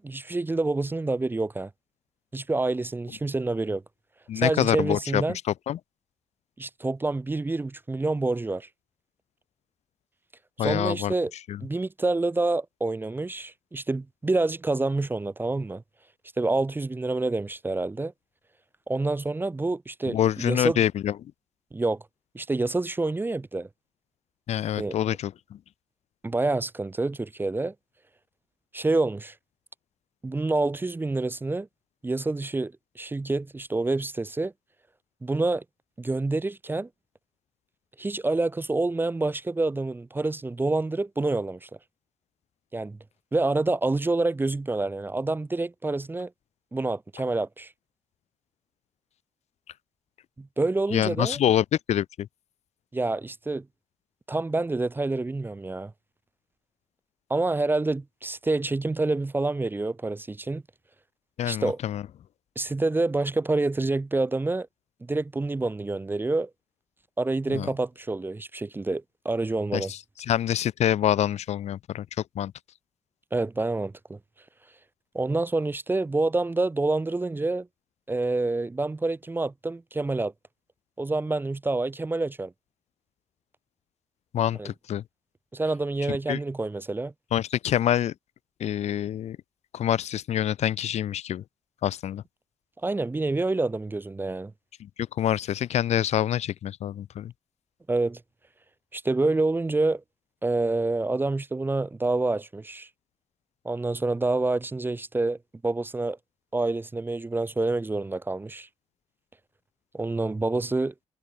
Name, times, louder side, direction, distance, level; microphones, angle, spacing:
voice 1, 0.0-1.7 2.3-3.8 4.3-5.4 6.6-8.7 10.6-11.3 11.6-15.8 16.4-18.1 18.9-20.8 21.7-22.0 22.3-23.7 24.8-24.9 26.2-27.7 28.7-29.3 30.2-31.7 32.0-34.5 35.2-35.6 36.0-36.9 38.0-41.7 42.7-43.0 43.3-46.3 46.7-47.7 50.4-51.4 52.9-53.7 54.3-55.9 57.3-60.6 61.4-61.8 62.6-64.7 65.0-66.5 67.2-69.9 73.3-74.2 75.1-77.7 78.1-80.3 81.0-82.5 84.6-84.7 85.5-87.1 92.8-94.5 97.9-98.2 98.9-100.0 100.4-102.9 103.6-105.4 105.6-106.2 106.5-108.7 109.9-110.9, right 2 dB, 15° right, 0.6 m, -27 dB
voice 2, 4.3-5.8 10.6-11.1 11.5-11.6 20.1-21.3 24.5-25.6 50.9-52.3 61.4-62.0 67.5-67.7 69.7-70.0 70.3-72.5 84.3-85.0 86.1-86.4 87.3-88.1 88.6-89.4 89.7-91.4 91.8-92.2 94.8-97.3, left 11 dB, 60° left, 0.5 m, -26 dB
cardioid pair, 95°, 13 cm